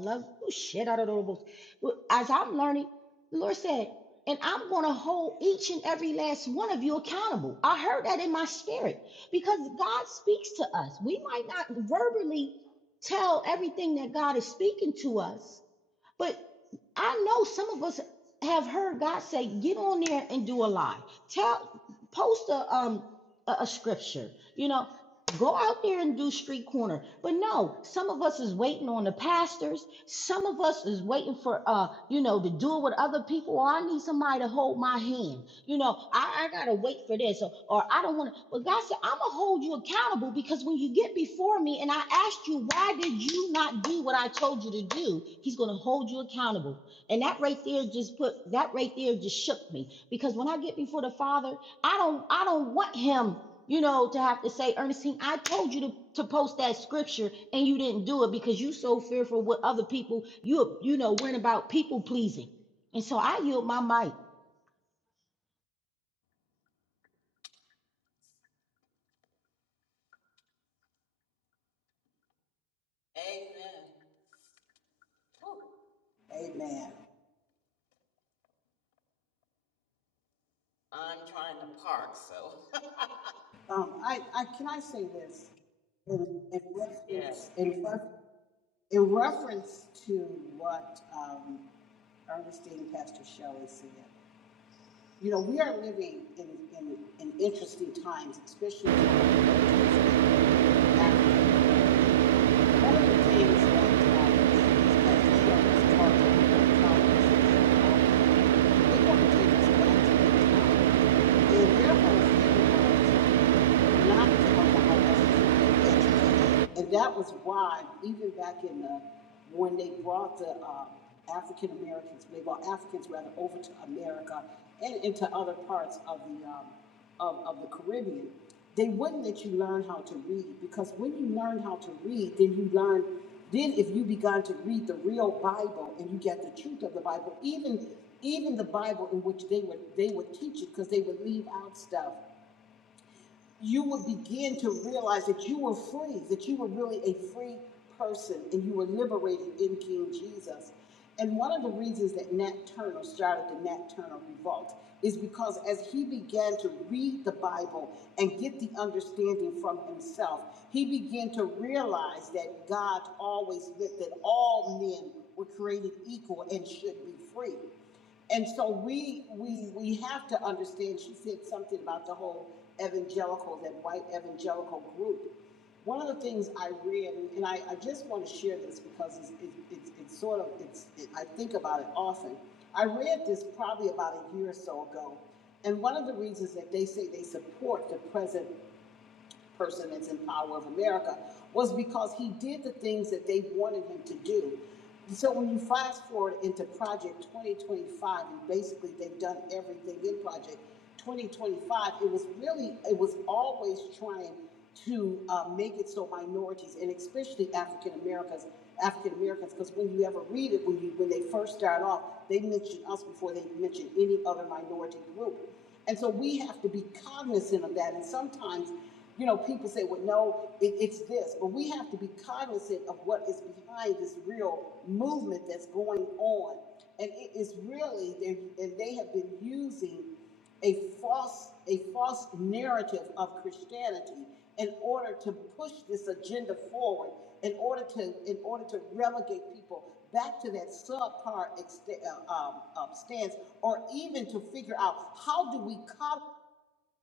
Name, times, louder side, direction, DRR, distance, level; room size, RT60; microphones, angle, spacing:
voice 1, 0.0-2.9 3.3-3.9 4.3-12.5 13.0-15.6 16.2-16.4 17.0-18.1 18.4-21.7 22.1-23.0 23.5-24.9 25.3-53.4 53.7-62.5 62.9-64.1, equal, ahead, 12 dB, 0.8 m, -30 dB
voice 2, 73.2-73.9 75.4-75.6 80.9-83.3 87.1-87.3, left 12 dB, 75° left, 6 dB, 3.2 m, -40 dB
voice 3, 76.3-76.9 83.7-85.3 86.1-86.3 86.7-87.2 87.6-88.0 88.9-89.6 89.9-91.6 92.3-94.1 95.2-100.4 101.0-102.0 102.8-108.4 108.9-110.8 111.5-113.1 113.9-119.0 119.5-121.0 121.3-122.0 122.3-124.4 124.8-126.7 127.2-128.3 128.7-137.8 138.2-142.1 143.6-147.6 148.0-150.6 150.9-154.7 155.0-157.9 158.2-160.4 160.7-167.6 168.3-172.5 172.8-175.2 175.8-182.4 182.7-185.2 185.6-200.6 201.0-204.3 204.7-208.4 208.8-212.0 212.3-215.4 215.9-223.4 223.7-226.6 227.0-230.1 230.6-234.2 234.6-237.1 237.4-239.8 240.1-243.3 243.6-246.2, left 6 dB, 30° left, 6 dB, 1.7 m, -34 dB
Car / Idling, 98.9-116.7, right 12 dB, 85° right, 0.6 m, -22 dB
22.0 x 15.0 x 10.0 m, 1.2 s
supercardioid pair, 110°, 0 cm